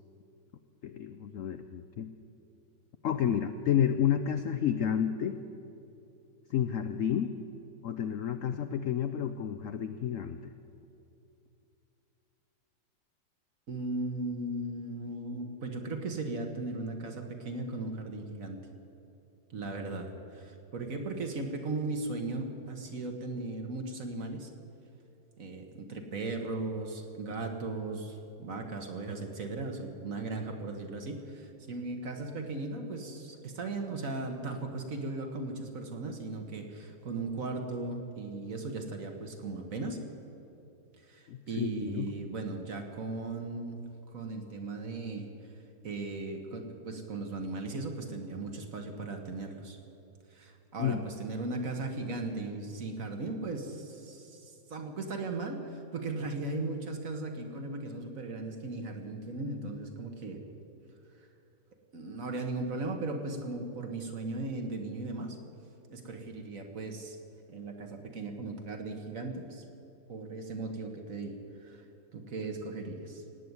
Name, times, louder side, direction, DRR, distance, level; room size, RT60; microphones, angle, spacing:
voice 1, 0.8-2.1 3.0-5.4 6.5-7.3 7.8-10.5 41.3-42.1 50.8-51.0, left 9 dB, 70° left, 9 dB, 0.7 m, -30 dB
voice 2, 13.7-18.6 19.5-24.5 25.4-40.0 41.0-43.8 44.1-45.3 45.8-49.8 50.3-60.4 61.9-65.4 65.9-67.2 67.5-69.6 70.1-71.8 72.1-73.2, right 2 dB, 50° right, 4 dB, 1.6 m, -37 dB
17.5 x 8.5 x 9.5 m, 2.7 s
omnidirectional pair, 2.0 m